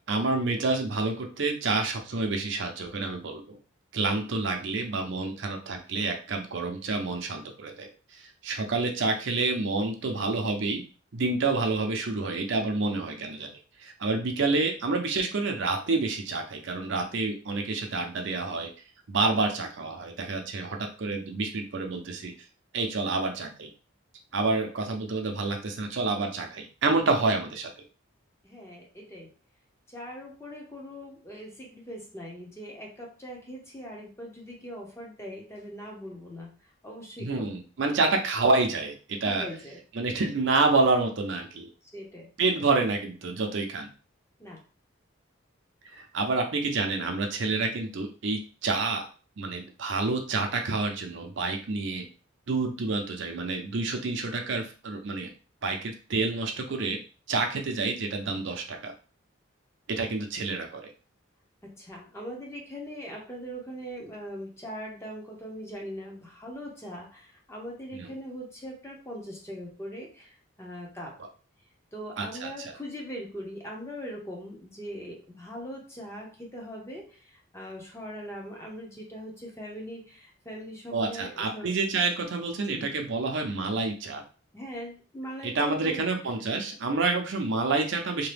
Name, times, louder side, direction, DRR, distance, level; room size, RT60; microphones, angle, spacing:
voice 1, 0.1-3.6 3.9-10.8 11.1-13.5 13.8-18.7 19.1-22.3 22.7-23.7 24.3-27.7 37.2-39.5 40.0-41.7 42.4-43.9 45.9-49.1 49.4-52.0 52.5-55.3 55.6-57.0 57.3-58.9 59.9-60.9 68.0-68.1 72.2-72.5 80.9-84.2 85.4-88.3, right 3 dB, 60° right, 3 dB, 0.5 m, -28 dB
voice 2, 28.4-29.3 29.9-37.6 37.9-38.0 39.3-39.8 41.9-42.3 44.4-44.6 61.6-71.2 71.9-81.7 82.6-82.9 84.5-86.0, equal, 15° left, -1 dB, 0.7 m, -41 dB
2.8 x 2.2 x 3.3 m, 0.36 s
head